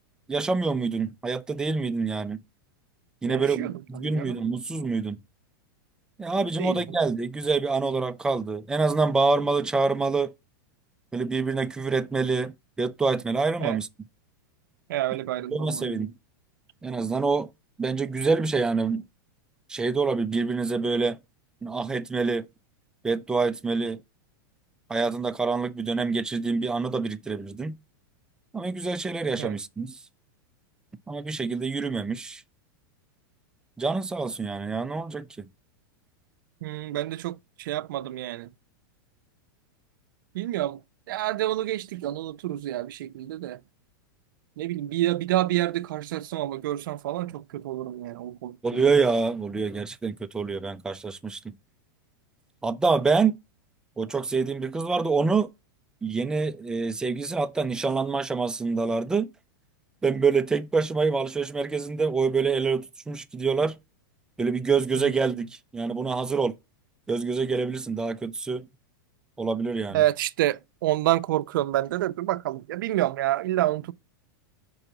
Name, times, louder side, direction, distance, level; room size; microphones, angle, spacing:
voice 1, 0.3-2.4 3.2-5.2 6.2-10.3 11.1-13.9 15.5-16.1 16.8-17.5 17.8-19.0 19.7-21.2 21.6-22.5 23.0-24.0 24.9-27.8 28.5-29.9 31.1-32.4 33.8-35.5 48.6-51.6 52.6-53.4 54.0-55.5 56.0-59.3 60.0-63.8 64.4-66.6 67.1-68.7 69.4-70.0, right 4 dB, 5° right, 0.3 m, -26 dB
voice 2, 3.3-4.5 6.6-7.0 13.6-13.8 14.9-16.1 29.4-29.6 36.6-38.5 40.3-40.8 41.1-43.6 44.6-48.9 64.9-65.4 69.9-73.9, right 14 dB, 70° right, 0.5 m, -28 dB
5.4 x 3.9 x 5.9 m
supercardioid pair, 150°, 11 cm